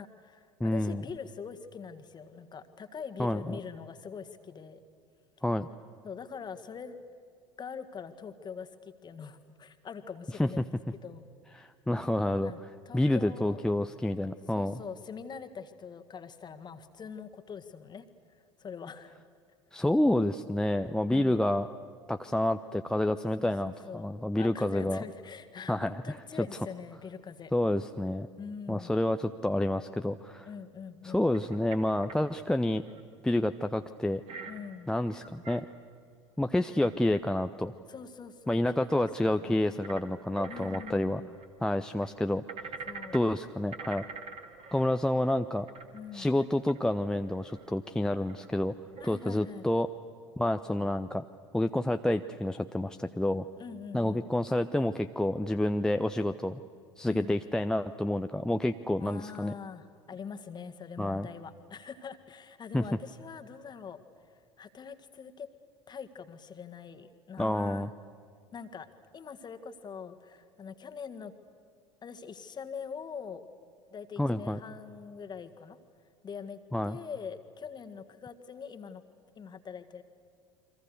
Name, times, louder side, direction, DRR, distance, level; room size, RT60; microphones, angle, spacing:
voice 1, 0.0-4.8 6.0-7.0 7.6-10.7 11.0-11.3 12.4-12.6 12.8-13.6 14.5-19.1 21.1-21.4 23.4-24.1 24.3-27.5 28.4-29.0 30.4-31.3 34.5-34.9 37.9-39.0 39.2-39.7 40.4-41.4 42.8-43.2 45.9-46.4 49.0-49.7 53.6-54.2 57.1-57.3 59.0-64.0 64.6-65.5 65.9-67.9 68.5-68.9 69.1-71.3 72.0-73.5 73.9-75.8 76.2-79.0 79.3-80.0, left 6 dB, 30° left, 8 dB, 1.8 m, -43 dB
voice 2, 0.6-1.0 3.2-3.6 5.4-5.7 10.4-10.6 11.6-12.5 12.9-14.8 19.7-21.7 22.1-25.0 25.7-26.2 27.5-28.3 28.7-30.5 31.0-32.8 33.2-34.2 34.9-35.7 36.4-37.7 38.5-41.2 41.6-42.4 43.1-44.1 44.7-45.7 46.1-48.7 49.0-49.9 50.4-51.2 51.5-53.5 53.9-56.6 57.0-59.5 61.0-61.3 62.7-62.8 67.4-67.9 74.2-74.6 76.7-77.0, left 1 dB, 5° left, 8 dB, 0.6 m, -29 dB
sound 1, 31.3-32.2 32.8-33.0 34.2-35.6 36.5-37.5 37.9-38.0 38.8-39.2 39.8-40.0 40.3-41.5 42.0-43.4 43.7-47.9 48.3-48.6 49.0-49.5, right 5 dB, 40° right, 2.4 m, -46 dB
29.5 x 24.0 x 6.7 m, 2.3 s
figure-of-eight pair, 70°, 16 cm